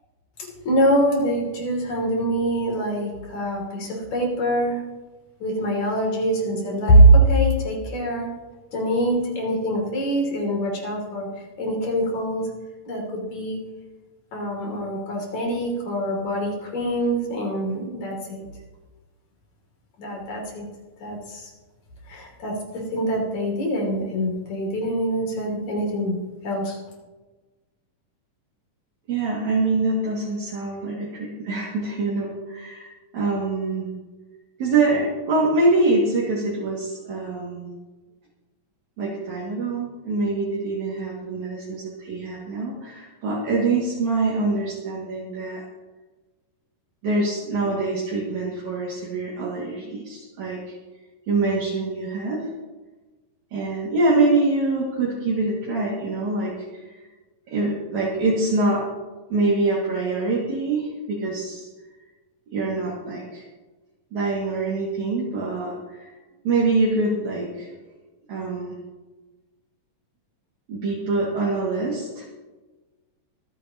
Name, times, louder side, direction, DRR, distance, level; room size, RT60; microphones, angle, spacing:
voice 1, 0.4-4.8 5.4-8.3 8.7-11.3 11.6-12.4 12.9-13.6 14.3-18.4 20.0-20.6 21.0-21.5 22.1-22.6 22.9-26.2 26.4-26.8, right 1 dB, 55° left, -1 dB, 4.1 m, -23 dB
voice 2, 29.1-33.9 34.6-37.7 39.0-45.6 47.0-50.8 51.3-52.4 53.5-56.9 57.5-58.8 59.3-61.7 62.5-63.4 64.1-66.1 66.4-67.7 68.3-68.8 70.7-72.3, right 3 dB, 60° right, -5 dB, 3.4 m, -24 dB
24.5 x 10.0 x 2.9 m, 1.2 s
omnidirectional pair, 3.9 m